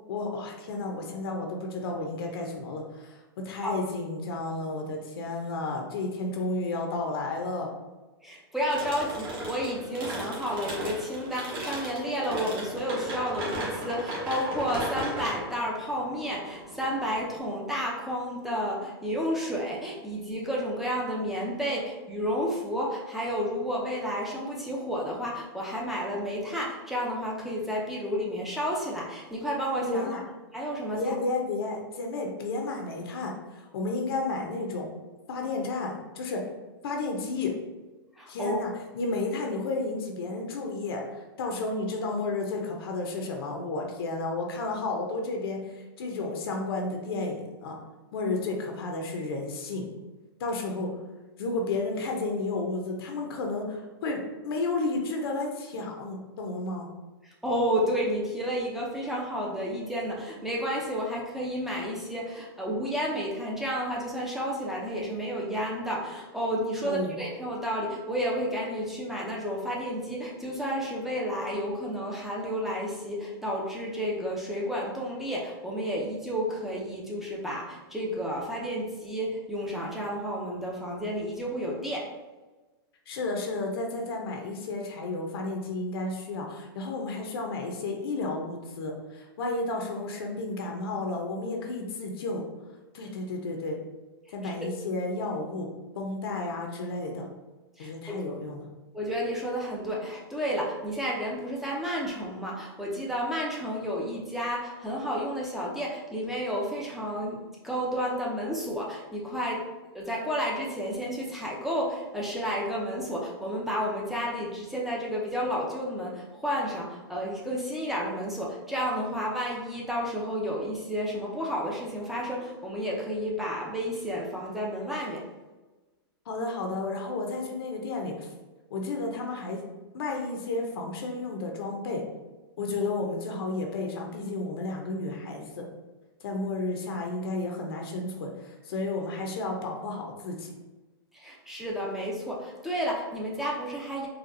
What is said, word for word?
我哇，天呐，我现在我都不知道我应该干什么了，我太紧张了，我的天呐，这一天终于要到来了。不要着急，我已经想好了一个清单，上面列了我们所有需要的物资，包括三百袋泡面、三百桶大筐的饮用水，以及各种各样的棉被、羽绒服，还有如果未来生不起火的话，我还买了煤炭，这样的话可以在壁炉里面烧起来。你快帮我想想，还有什么菜？别别别，姐妹别买煤炭，我们应该买那种发电站，就是发电机。天呐，你煤炭你会引起别人注意，到时候你知道末日最可怕的是什么？我天呐，我看了好多这边这种相关的电影啊，末日最可怕的是人性。到时候如果别人看见你有物资，他们可能会没有理智的来抢，懂了吗？哦，对，你提了一个非常好的意见呢。没关系，我还可以买一些呃无烟煤炭，这样的话就算烧起来它也是没有烟的。哦，你说的这个也挺有道理，我也会赶紧去买那种发电机，就算是未来有可能寒流来袭，导致这个水管冻裂，我们也依旧可以就是把这个发电机用上，这样的话我们的房间里依旧会有电。是的，是的，再再再买一些柴油发电机应该需要，然后我们还需要买一些医疗物资，万一到时候生病感冒了，我们也可以自救。对对对对对，再买一些药物、绷带啊之类的，我觉得太有用了。我觉得你说的很对。对了，你现在人不是在曼城吗？我记得曼城有一家很好用的小店，里面有非常高端的门锁，你快在过来之前先去采购呃十来个门锁，我们把我们家里现在这个比较老旧的门换上，呃更新一点的门锁，这样的话，万一到时候有一些什么不好的事情发生，我们也可以把危险防在门外面。好的好的，然后我再去那个店里，我记得他们还卖一些防身用的装备，我觉得我们最好也备上，毕竟我们两个女孩子在末日下应该也很难生存，所以我们还是要保护好自己。是的，没错。对了，你们家不是还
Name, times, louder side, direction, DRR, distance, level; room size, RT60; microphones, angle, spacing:
voice 1, 0.1-7.7 29.8-30.2 30.9-34.9 35.3-36.5 36.8-37.5 38.3-47.8 48.1-49.9 50.4-51.0 51.4-56.9 66.8-67.2 83.1-92.4 92.9-93.8 94.3-95.7 95.9-97.3 97.8-98.7 126.3-128.3 128.7-129.6 129.9-132.0 132.6-135.7 136.2-140.5, left 2 dB, 70° left, 2 dB, 0.7 m, -32 dB
voice 2, 8.2-30.2 30.5-31.2 38.2-38.6 57.4-82.1 94.4-94.5 97.8-98.2 98.9-109.6 109.9-125.2 141.1-144.1, equal, ahead, -4 dB, 0.5 m, -31 dB
sound 1, 8.7-17.4, right 1 dB, 35° right, 1.1 m, -36 dB
4.1 x 2.3 x 2.6 m, 1.2 s
hypercardioid pair, 140°, 13 cm